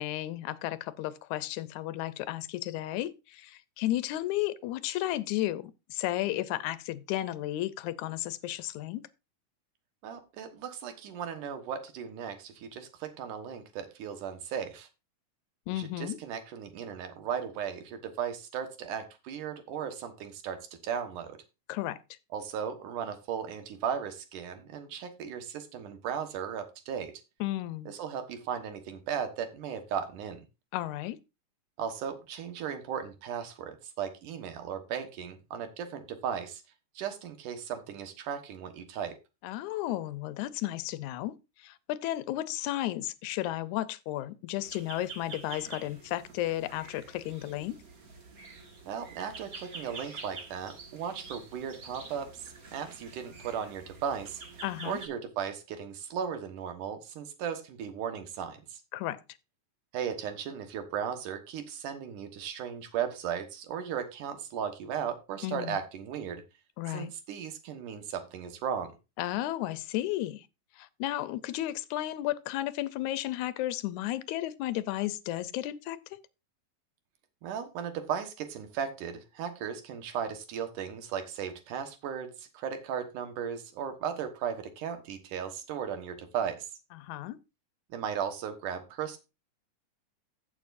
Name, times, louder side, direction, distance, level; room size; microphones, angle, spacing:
voice 1, 0.0-9.0 15.7-16.2 21.7-22.0 27.4-27.9 30.7-31.2 39.4-41.3 41.6-47.8 54.6-55.0 58.9-59.2 65.4-65.8 66.8-67.1 69.2-70.4 70.8-76.2 86.9-87.4, left 15 dB, 75° left, 2.0 m, -33 dB
voice 2, 10.0-14.9 15.7-21.4 22.3-27.1 27.9-30.4 31.8-36.6 37.0-39.2 48.9-58.8 59.9-66.4 66.9-68.9 77.4-86.7 87.9-89.2, right 8 dB, 80° right, 2.9 m, -36 dB
sound 1, 44.6-55.1, right 4 dB, 40° right, 1.4 m, -47 dB
15.0 x 7.0 x 2.5 m
omnidirectional pair, 3.6 m